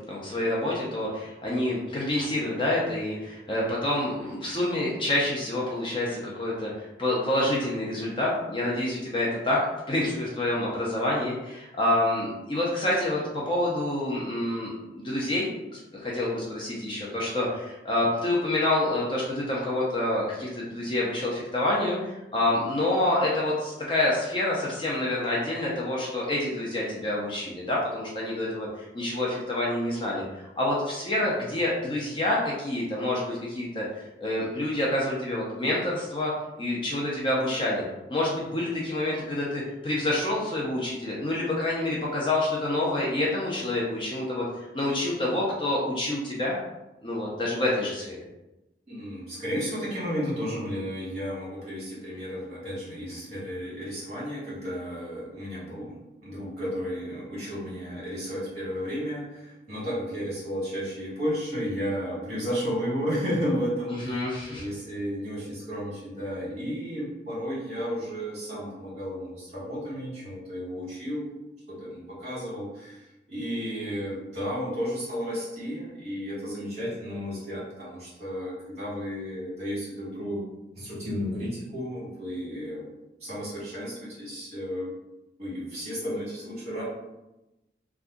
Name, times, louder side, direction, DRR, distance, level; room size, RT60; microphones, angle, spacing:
voice 1, 0.1-9.6 9.9-28.7 28.9-33.8 34.2-36.3 36.6-37.8 38.1-44.4 44.7-46.6 47.0-48.2 63.9-64.6, left 1 dB, 30° left, -5 dB, 0.5 m, -27 dB
voice 2, 48.9-56.0 56.2-71.3 71.7-80.5 80.7-82.9 83.2-84.9 85.4-86.8, equal, 35° right, -7 dB, 1.4 m, -33 dB
2.6 x 2.3 x 3.6 m, 0.97 s
head